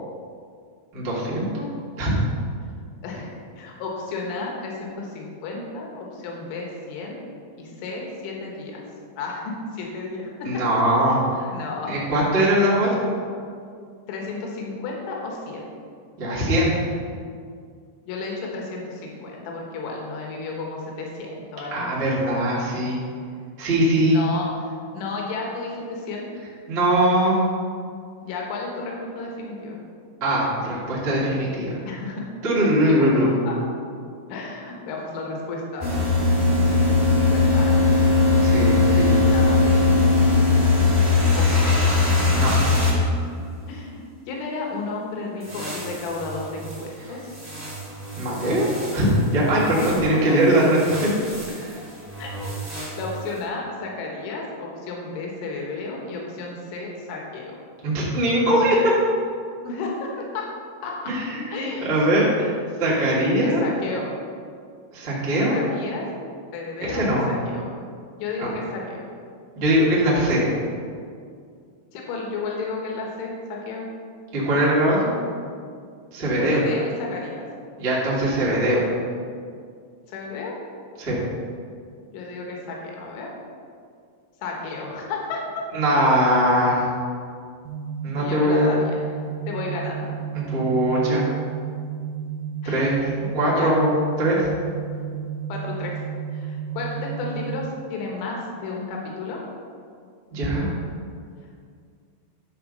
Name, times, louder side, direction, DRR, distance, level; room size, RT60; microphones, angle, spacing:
voice 1, 0.9-1.6 2.0-2.1 10.4-11.5 11.9-12.9 16.2-16.7 21.7-23.0 23.6-24.2 26.7-27.4 30.2-31.8 32.4-33.6 38.4-39.1 42.2-42.5 48.1-48.7 48.9-51.1 51.5-51.7 57.8-59.0 61.0-62.5 62.8-63.6 64.9-65.5 66.8-67.3 69.5-70.5 74.3-75.1 76.1-76.6 77.8-78.8 81.0-81.2 85.7-86.9 88.0-88.7 90.3-91.3 92.6-93.1 93.3-94.5 100.3-100.7, right 1 dB, 45° right, -7 dB, 0.8 m, -21 dB
voice 2, 3.0-7.2 7.6-8.8 9.2-10.5 11.1-11.2 11.5-12.0 14.1-15.6 18.1-21.9 24.1-26.2 28.2-29.8 31.8-32.2 32.6-33.6 34.3-36.0 36.7-38.1 39.3-39.8 41.3-41.7 43.7-47.4 49.8-49.9 52.2-57.5 59.6-60.1 60.3-60.5 60.8-61.1 61.5-61.9 63.4-64.1 65.4-66.1 66.5-67.6 68.2-69.0 71.9-73.9 76.4-77.5 80.1-80.6 82.1-83.3 84.4-85.6 88.2-89.0 89.5-90.2 92.6-93.0 93.5-93.8 95.5-96.0 96.3-99.4, left 3 dB, 80° left, -1 dB, 3.8 m, -33 dB
sound 1, 35.8-43.0 45.5-46.7 47.4-49.2 49.6-50.0 50.6-51.7 52.1-53.1, left 3 dB, 15° right, 0.5 m, -20 dB
sound 2, 87.7-97.7, right 7 dB, 85° right, 3.0 m, -32 dB
11.5 x 4.6 x 6.5 m, 2.2 s
omnidirectional pair, 5.5 m